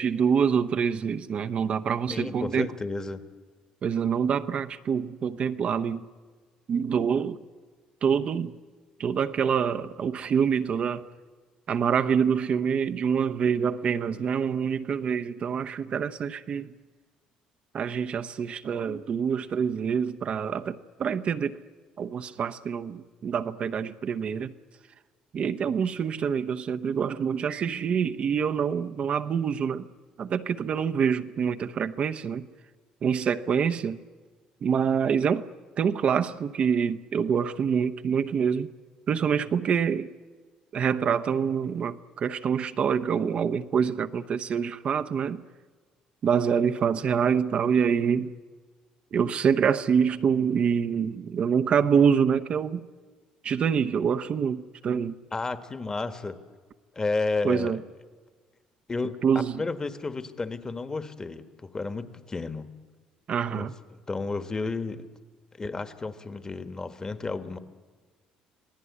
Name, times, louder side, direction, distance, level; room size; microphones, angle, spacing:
voice 1, 0.0-2.7 3.8-6.1 6.7-7.4 8.0-8.6 9.0-11.0 11.7-16.7 17.7-21.6 22.0-24.5 25.3-29.9 30.2-32.5 33.0-34.0 34.6-35.5 35.8-38.7 39.1-40.1 40.7-45.4 46.2-48.3 49.1-52.8 53.4-55.2 57.4-57.8 59.2-59.5 63.3-63.7, right 7 dB, 50° right, 0.9 m, -26 dB
voice 2, 2.1-3.2 55.3-56.4 56.9-57.8 58.9-62.7 63.5-63.7 64.1-65.1 65.6-67.6, left 3 dB, 25° left, 1.7 m, -32 dB
26.0 x 17.5 x 9.7 m
supercardioid pair, 75°, 2 cm